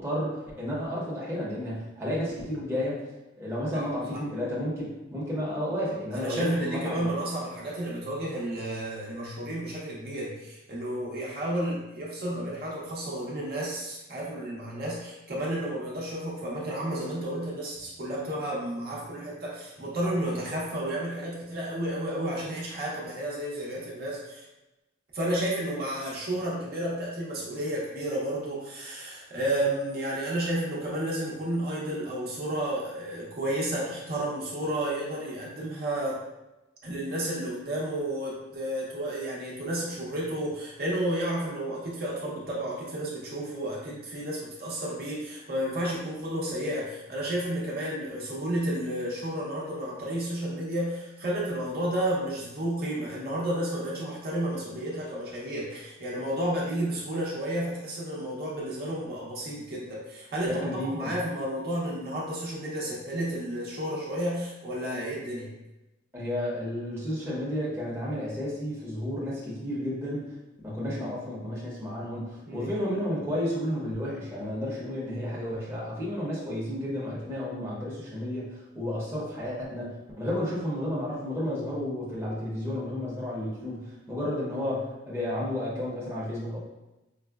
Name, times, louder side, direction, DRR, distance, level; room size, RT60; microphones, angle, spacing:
voice 1, 0.0-3.0 3.4-7.0 60.4-61.1 66.1-70.2 70.6-86.6, left 1 dB, 15° right, -7 dB, 0.8 m, -32 dB
voice 2, 3.7-4.2 6.1-24.5 25.1-36.2 36.8-65.5 72.5-72.7, right 1 dB, 50° right, -5 dB, 0.7 m, -32 dB
4.6 x 2.1 x 2.3 m, 0.99 s
head